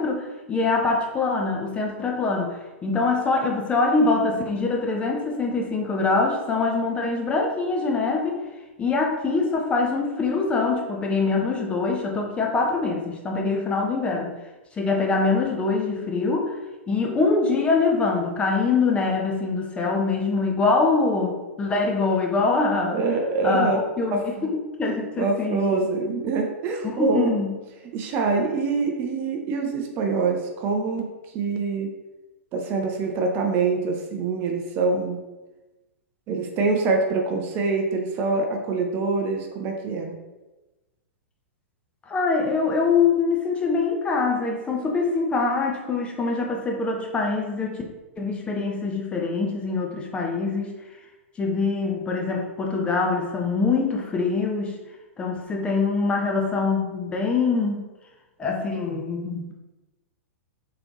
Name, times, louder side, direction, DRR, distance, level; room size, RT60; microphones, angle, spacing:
voice 1, 0.0-8.4 8.8-14.3 14.8-16.5 16.9-23.0 23.4-25.8 26.9-27.6 42.1-47.8 48.2-50.7 51.4-54.8 55.2-57.8 58.4-59.5, left 4 dB, 15° left, 0 dB, 0.6 m, -24 dB
voice 2, 22.9-23.8 24.1-24.5 25.2-27.3 27.9-31.1 31.3-31.9 32.5-35.2 36.3-40.2, right 4 dB, 30° right, 2 dB, 0.5 m, -25 dB
3.8 x 3.3 x 3.0 m, 1.1 s
figure-of-eight pair, 105°, 7 cm